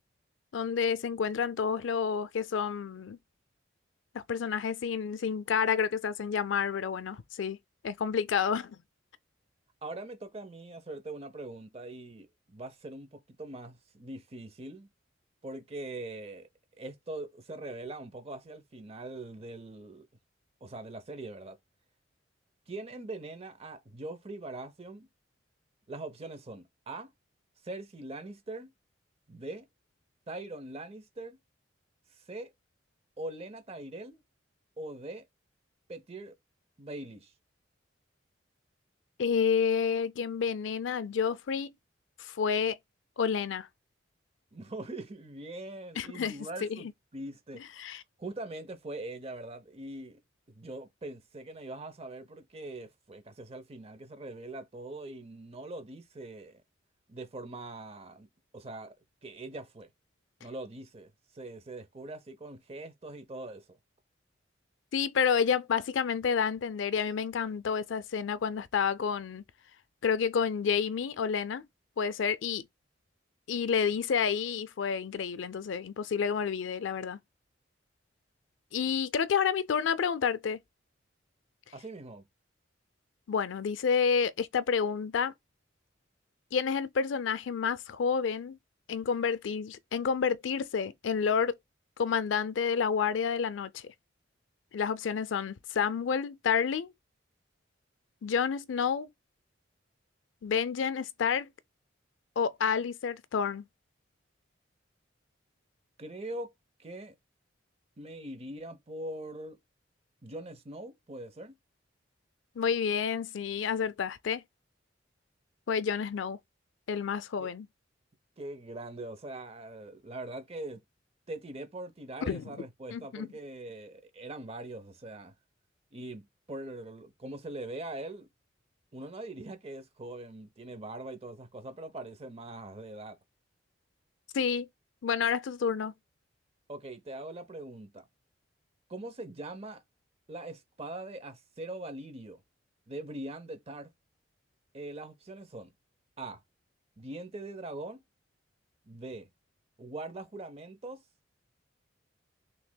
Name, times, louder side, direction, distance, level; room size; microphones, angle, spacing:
voice 1, 0.5-3.2 4.1-7.6 7.8-8.8 39.2-41.7 42.2-42.8 43.2-43.7 46.0-46.8 47.8-48.0 64.9-69.4 70.0-71.7 72.0-72.7 73.5-77.2 78.7-80.6 83.3-85.3 86.5-88.6 88.9-91.5 92.0-93.8 94.7-96.9 98.2-99.1 100.4-101.5 102.4-103.7 112.6-114.4 115.7-116.4 116.9-117.7 122.3-122.7 122.9-123.3 134.3-134.7 135.0-135.9, left 6 dB, 80° left, 0.4 m, -29 dB
voice 2, 9.8-14.9 15.4-16.5 16.8-20.0 20.6-21.6 22.7-25.1 25.9-27.1 27.6-28.7 29.3-29.6 30.3-31.4 32.2-32.5 33.2-34.2 34.8-35.2 35.9-36.3 36.8-37.3 44.5-47.6 48.2-50.2 50.5-56.6 57.1-58.3 58.5-58.9 59.2-59.9 60.4-63.8 81.7-82.2 106.0-106.5 106.8-107.1 108.0-109.6 110.2-111.5 117.4-117.5 118.4-120.8 121.3-125.3 125.9-128.3 128.9-133.2 136.7-138.0 138.9-139.8 140.3-142.4 142.9-143.9 144.7-145.7 146.2-146.4 147.0-148.0 148.9-149.3 149.8-151.0, right 2 dB, 30° right, 0.7 m, -42 dB
6.0 x 3.2 x 2.2 m
head